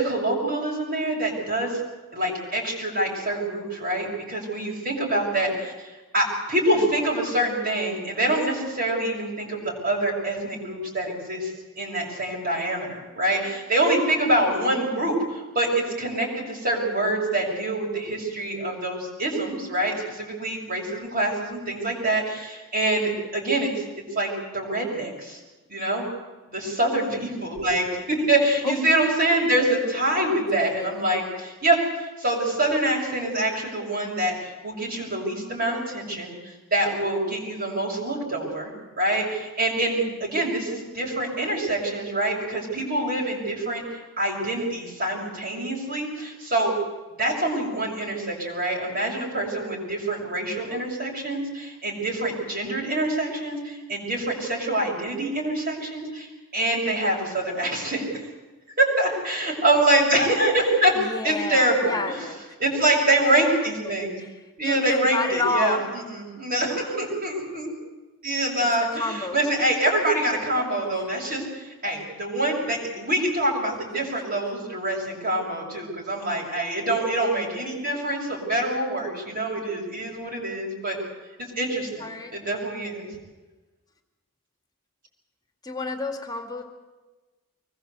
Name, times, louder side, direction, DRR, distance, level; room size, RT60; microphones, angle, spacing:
voice 1, 0.0-1.8 2.1-11.5 11.8-23.8 24.1-25.4 25.7-26.1 26.5-46.7 47.1-58.0 58.8-60.9 61.2-62.1 62.6-64.2 64.6-65.8 66.1-67.7 68.2-81.0 81.6-83.1, right 1 dB, 40° right, -3 dB, 6.4 m, -25 dB
voice 2, 28.6-29.0 30.5-31.0 60.9-62.6 64.2-64.3 64.6-65.8 68.8-69.7 70.6-70.7 70.9-71.4 82.0-82.4 85.6-86.6, left 3 dB, 15° left, 5 dB, 2.2 m, -30 dB
24.5 x 20.5 x 8.1 m, 1.2 s
head